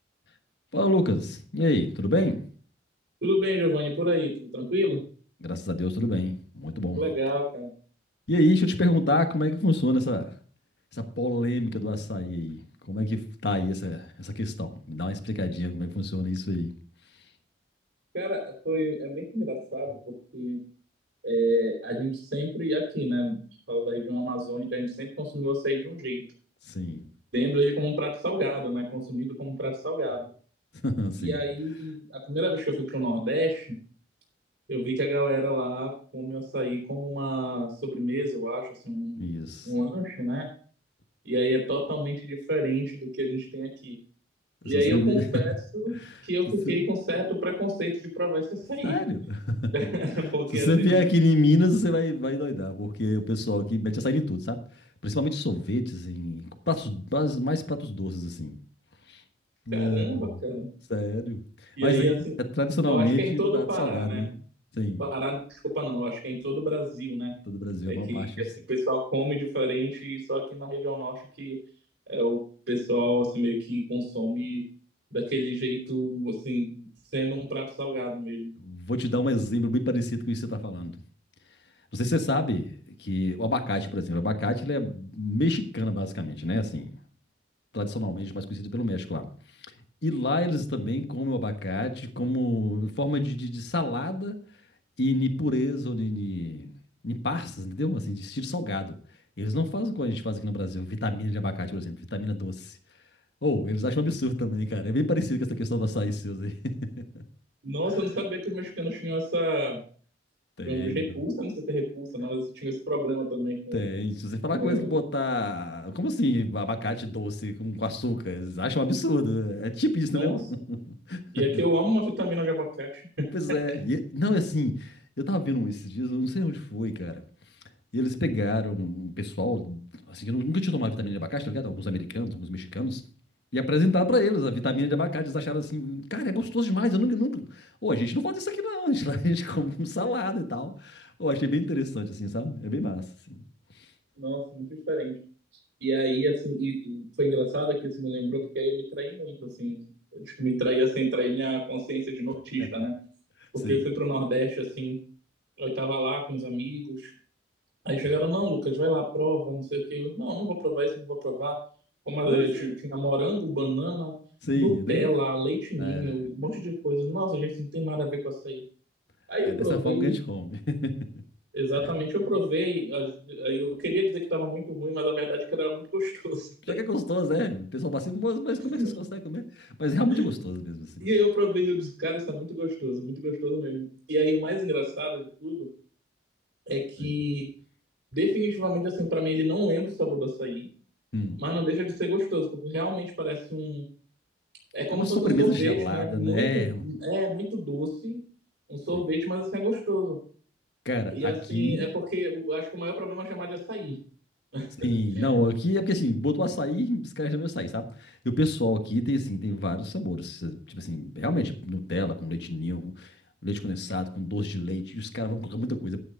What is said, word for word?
Fala, Lucas. E aí, tudo bem? Tudo bem, Giovanni, por aí, tudo tranquilo? Graças a Deus, tudo bem. Muito bom. Legal, cara. E aí, deixa eu te perguntar como é que funciona essa, essa polêmica do açaí aí. Como é que tá aí essa, essa questão? Me dá uma explicadinha como é que funciona isso aí. Cara, foi, é bem engraçado porque é, a gente sempre, aqui, né, a gente fala da região amazônica, a gente sempre consumiu açaí de um jeito, Sim, tendo ele como um prato salgado, né, consumido como um prato salgado. E sim. aí, a primeira vez que eu fui pro Nordeste, eu vi que a galera lá come o açaí como uma sobremesa, eu acho, assim, um, Isso. um lanche, né? E aí é totalmente diferente do que a gente tem aqui. E aí eu Você- confesso que eu fiquei com certo preconceito de provar esse açaí. Sério? Se Porque você vier aqui assim, em Minas, você vai, vai doidar, porque o pessoal aqui mete açaí em tudo, sabe? Principalmente sorvetes, em pratos, mais mais pratos doces, assim. caramba, No... cara. Sério. E Mas aí, aí, é assim, eu acho que é em tradicionalmente todo o prato Pará, salgado, né? né? Sim, Pará, desculpa não, eu acho que é em todo o Brasil, né? todo o Brasil é É uma que, que parte. esse pessoal come diferente, só aqui na região norte que é, o pessoal assim, meio que consome daquele jeito, assim, sendo um prato salgado mesmo. Vou te dar um exemplo bem parecido com isso que você está falando. Não sei se você sabe que o abacate, por exemplo, o abacate ele é mexicano, basicamente, né? Assim, tradicionalmente mais conhecido pelo México lá. E lá eles também comem o abacate como forma de, de- de salada e de pureza ou de, de, de passas, entendeu? Assim, de estilo salgado. Eles não fazem como a gente faz aqui no Brasil, vitamina de abacate, por exemplo, vitamina doce. Ou, eles acham absurdo também, cara. É bem parecido com essa questão do açaí seus aí. Nossa, eu não sabia que os mexicanos tinham essa eh, Tem. repulsa, não sei se é repulsa, não, eles tinham esse problema também com, Tem. Se você falar coisa que com... botar. Como assim? Abacate doce com, com açúcar? Eles acham um absurdo. É tipo isso, entendeu? Nossa, e aqui eu amo uma vitamina de abacate. Pois é. E- não, é assim. Eu tava vendo esses dias, eu não sei onde foi, cara. E eles pegaram um pessoal, assim, que nunca tinha tomado vitamina de abacate, tá ligado? Alguns americanos, alguns mexicanos. E apresentaram pra eles a vitamina de abacate. Eles acharam assim, cara, é gostoso demais. Eu nunca, nunca. Ô, a gente não faz isso aqui, não. A gente, a gente come com salada e tal. Eu achei bem interessante, assim, sabe? É bem massa, assim. Nossa, muito diferente. E aí, assim, e, e foi engraçado que você me lembrou, porque aí eu me traí muito, assim. Eu tipo, me traí, assim, traí minha consciência de nortista, né? Porque eu fui Sim. pro Nordeste, assim, eu tava lá com os amigos, aí chegaram, não, Lucas, vai lá, prova, não sei o quê. Eu, não, não vou provar isso, não vou provar. Como a gente tinha morango, banana, Sim, né? Nutella, leite É, ninho, um monte de coisa. Nossa, gente, isso não tem nada a ver com açaí. Aí é eu dessa forma que a gente provei, come. exatamente, eu provei, aí eu queria dizer que estava muito ruim, mas a verdade é que era muito gostoso. Já que é gostoso, é. O pessoal fala assim, mas mas como é que vocês conseguem comer? Mas é realmente gostoso mesmo, assim. E aí eu provei e eu disse, cara, isso é muito gostoso, muito gostoso mesmo. E aí o mais engraçado de tudo é Sim. que definitivamente, assim, para mim ele não lembra o sabor do açaí, Hum. mas não deixa de ser gostoso, porque realmente parece um... É É como uma se fosse um sobremesa sorvete, né? gelada, né? É, Muito, é muito doce, um sim. sorvete, mas assim é gostoso. Cara, E assim, é aqui. porque eu acho que o maior problema é chamar de açaí. Sim, não, aqui é porque assim, botou açaí, os caras chamam de açaí, sabe? E o pessoal aqui tem assim, tem vários sabores. Tipo assim, realmente, Nutella com leite ninho, leite condensado, com doce de leite, e os caras vão colocar muita coisa.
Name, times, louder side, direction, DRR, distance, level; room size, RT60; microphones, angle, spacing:
voice 1, 0.7-2.4 5.4-7.0 8.3-10.3 10.9-12.6 12.9-16.7 26.7-27.1 30.8-31.4 39.2-39.7 44.6-45.3 45.9-46.2 46.6-46.8 48.8-49.7 50.2-54.6 55.0-58.5 59.1-59.2 59.7-60.3 60.9-61.4 61.8-62.1 62.6-64.3 64.7-65.1 67.5-68.5 78.6-80.9 81.9-82.7 83.0-86.9 87.7-89.3 90.0-94.4 95.0-96.7 97.0-99.0 99.4-102.7 103.4-107.2 110.6-111.1 113.7-120.4 120.7-121.4 123.3-127.2 127.9-129.8 130.1-133.0 133.5-143.0 143.3-143.4 152.6-152.7 153.6-153.8 162.3-162.7 164.4-165.1 165.8-166.2 169.5-170.9 176.7-181.0 187.0-187.1 191.1-191.4 194.9-196.8 198.9-199.0 200.8-201.8 204.8-213.1 213.4-216.0, left 1 dB, 60° left, 7 dB, 1.3 m, -28 dB
voice 2, 3.2-5.0 7.0-7.7 18.1-20.6 21.2-23.4 23.7-26.2 27.3-30.3 31.2-33.8 34.7-39.2 39.6-40.5 41.2-44.0 44.6-46.0 46.2-49.0 49.7-51.0 59.7-60.7 61.8-62.3 62.9-64.2 65.0-67.3 67.9-71.6 72.1-72.4 72.7-74.6 75.1-76.9 77.1-78.5 107.6-109.8 110.6-113.8 114.5-114.9 120.1-120.4 121.3-123.3 144.2-145.2 145.8-149.8 150.1-152.9 153.5-155.0 155.6-157.1 157.8-161.6 162.1-164.1 164.5-168.6 169.3-170.1 171.5-176.5 178.7-178.9 180.1-180.2 181.0-185.7 186.7-187.5 188.1-190.7 191.4-193.8 194.7-198.2 198.7-200.2 201.1-204.0 204.5-204.7 205.1-205.4, equal, 75° right, -3 dB, 3.6 m, -28 dB
11.5 x 9.4 x 3.9 m, 0.43 s
head